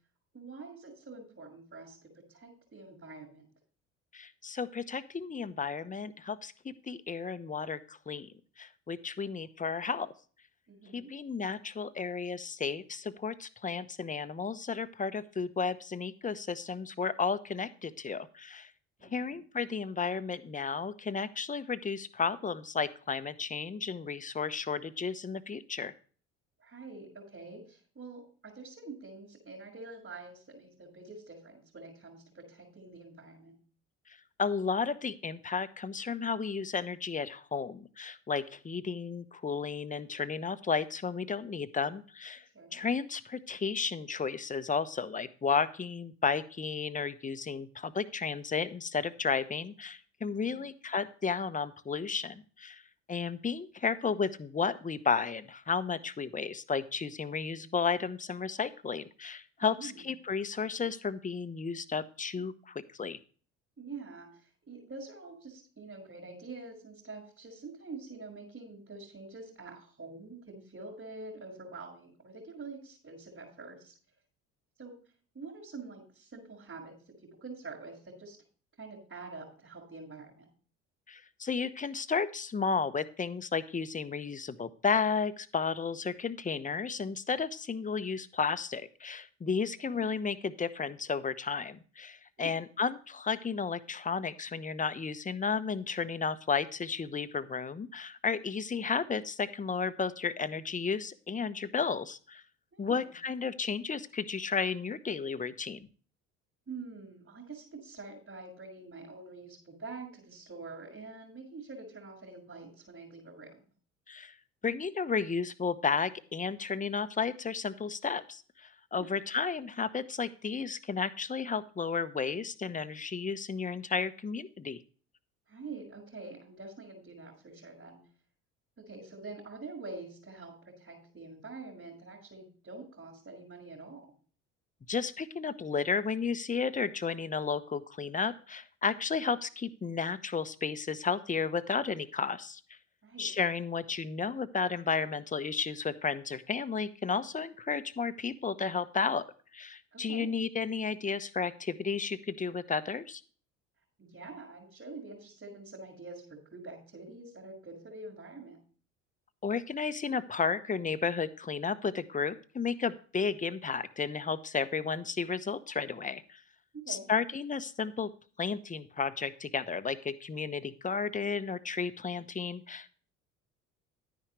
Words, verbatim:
Why is it so important for us to protect the environment? So, protecting the environment helps keep the air and water clean, which we need for our health. Hmm. Keeping natural areas safe supports plants and animals that are part of food webs and ecosystems we're all connected to. Caring for the environment now can actually reduce problems like climate change and resource shortages in the future. Right, okay. Well, are there certain things in our daily lives that make the biggest difference when it comes to protecting the environment? A lot of the impact comes from how we use energy at home, like heating, cooling, and turning off lights when we don't need them. Sure. Transportation choices, also like walking, biking, or using public transit instead of driving, can Mhm. really cut down on pollution. And being careful with what we buy and how much we waste, like choosing reusable items and recycling, helps Mm, keep resources from being used up too quickly. yeah, y- those are all just, you know, great ideas and stuff. Just sometimes, you know, making those changes at home can feel a bit overwhelming or they get really expensive at first. So, what are some like simple habits that people can start with that just kind of add up to help the environment? So you can start small with things like using reusable bags, bottles, or containers instead of single use plastic. These can really make a difference over time. And Hmm. unplugging electronics when you're not using them and turning off lights as you leave a room are easy habits that can lower both your energy use and your bills. What Yeah. kind of changes could you try in your daily routine? Hmm. Well, I guess I could start by bringing my own reusable bag to the store and making sure to turn off any lights when I leave a room. Bringing a reusable bag and turning off lights are simple steps. Over Okay. time, habits like these can actually help lower waste and energy use in your entire community. Right. Okay. I'm definitely going to do that for sure then. Okay. So then, are there ways to help protect the environment that actually don't cost any money at all? Just picking up litter when you see it or joining a local cleanup actually helps keep natural spaces healthier without any cost. Right. Sharing what you know about environmental issues with friends or family can also encourage more people to help out. Do you Okay. need any ideas for activities you could do with others? Yeah, I'd surely be interested in some ideas for group activities that are good for the environment. Organizing a park or neighborhood cleanup with a group can make a big impact and helps everyone see results right away. Okay. Starting a simple planting project together, like a community garden or tree planting,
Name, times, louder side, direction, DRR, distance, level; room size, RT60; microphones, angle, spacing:
voice 1, 0.3-3.5 10.7-11.1 19.0-19.4 26.6-33.5 42.5-42.8 50.3-50.7 59.7-60.1 63.8-73.9 74.8-74.9 75.3-77.1 77.4-78.4 78.8-80.5 89.8-90.1 92.4-92.5 102.7-103.1 106.7-113.6 118.9-119.2 125.5-128.0 128.8-134.0 143.0-143.3 149.9-150.3 154.0-158.6 166.7-167.1, right 3 dB, 30° right, -5 dB, 5.8 m, -46 dB
voice 2, 4.1-10.1 10.9-18.7 19.1-25.9 34.4-42.4 42.7-52.8 53.1-63.2 81.1-102.4 102.8-105.9 114.1-114.3 114.6-124.8 134.9-142.8 143.2-149.2 149.5-153.2 159.4-166.4 166.9-168.1 168.4-172.9, left 5 dB, 20° left, 14 dB, 0.9 m, -33 dB
11.5 x 9.9 x 3.1 m, 0.40 s
figure-of-eight pair, 60°, 39 cm